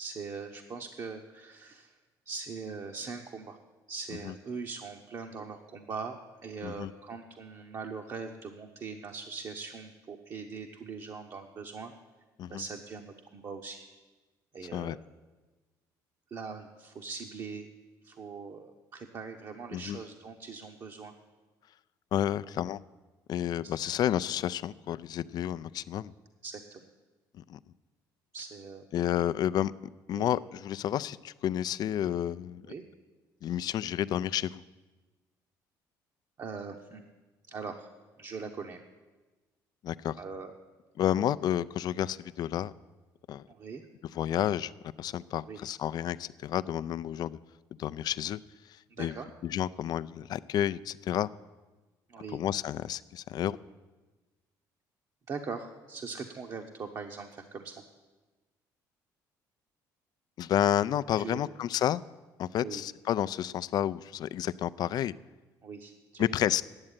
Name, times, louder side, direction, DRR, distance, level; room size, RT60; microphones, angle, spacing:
voice 1, 0.0-1.9 2.3-3.6 3.9-11.9 12.5-13.8 14.5-15.0 16.3-17.7 18.0-21.1 23.6-23.9 26.4-26.8 28.3-28.8 30.1-30.3 32.7-32.8 36.4-37.0 37.5-37.9 38.2-38.8 40.2-40.5 43.5-43.8 45.4-45.6 48.9-49.3 52.1-52.4 55.3-57.8 61.2-61.5 62.5-62.8 65.6-66.3, right 5 dB, 45° right, 2 dB, 0.9 m, -41 dB
voice 2, 22.1-22.8 23.3-26.1 27.5-27.6 28.9-29.7 30.1-32.7 33.4-34.6 39.8-40.2 41.0-42.7 43.3-43.4 44.1-44.7 45.0-47.4 47.8-48.4 49.0-49.1 49.4-51.3 52.3-53.6 60.4-62.0 62.4-65.1 66.2-66.6, left 11 dB, 55° left, 15 dB, 0.4 m, -30 dB
9.7 x 7.6 x 9.0 m, 1.2 s
cardioid pair, 95°, 8 cm